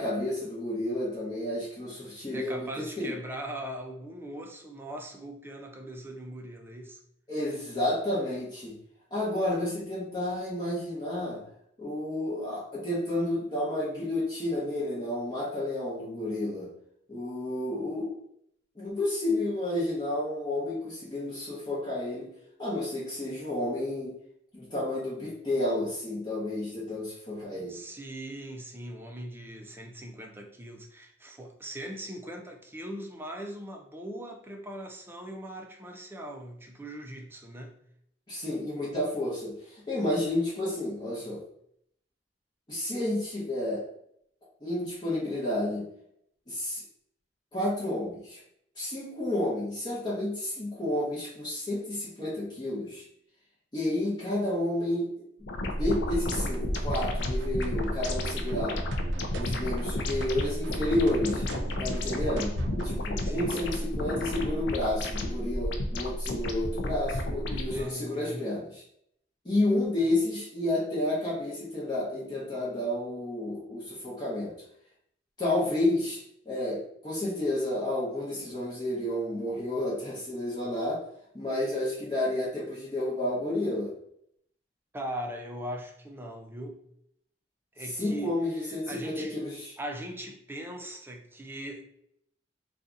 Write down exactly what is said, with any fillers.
cabeça do gorila também, acho que não É surtiria muito capaz de efeito. quebrar algum osso nosso golpeando a cabeça de um gorila, é isso? Exatamente. Agora, você tentar imaginar o, a- tentando dar uma guilhotina nele, não, um mata-leão do gorila. O, o, impossível imaginar um homem conseguindo sufocar ele, a não ser que seja um homem do tamanho do bitelo, assim, talvez, tentando sufocar ele. Sim, sim, um homem de cento e cinquenta quilos. Fo- cento e cinquenta quilos mais uma boa preparação e uma arte marcial, tipo jiu-jitsu, né? Sim, e muita força. Imagine, tipo assim, olha só, se a gente tiver em disponibilidade quatro homens. Cinco homens, certamente cinco homens com cento e cinquenta quilos. E aí cada homem, de- desses cinco, quatro deveriam cada um segurar os membros superiores e inferiores. Tá me entendendo? Tipo, um de cento e Sim. cinquenta segura o braço do gorila, o outro segura o outro braço e os outros seguram as Aham. pernas. E um desses ia até a cabeça e tentar, e tentar dar o, o sufocamento. Talvez, é, com certeza, algum desses homens iriam morrer ou até se lesionar, mas acho que daria tempo de derrubar o gorila. Cara, eu acho que não, viu? É Cinco que homens de cento e a cinquenta gente quilos. a gente pensa que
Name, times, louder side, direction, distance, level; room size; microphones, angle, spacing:
voice 1, 0.0-3.2 7.3-8.8 9.1-11.4 11.8-16.7 17.1-18.2 18.8-22.3 22.6-24.2 24.5-27.8 38.3-41.4 42.7-43.8 44.6-45.9 46.5-46.8 47.5-48.4 48.8-53.0 53.7-55.2 55.7-58.8 59.3-61.5 61.8-62.5 62.8-68.8 69.4-74.5 75.4-76.2 76.5-81.0 81.3-83.9 88.0-89.7, left 1 dB, 25° left, 0.8 m, -31 dB
voice 2, 2.3-7.0 27.7-37.8 63.2-63.5 67.5-68.5 84.9-86.8 87.7-89.4 89.8-91.8, right 1 dB, 10° right, 0.4 m, -40 dB
sound 1, 55.4-67.8, left 1 dB, 80° left, 0.5 m, -31 dB
sound 2, 55.9-63.0, right 2 dB, 90° right, 0.5 m, -41 dB
2.7 x 2.4 x 3.7 m
head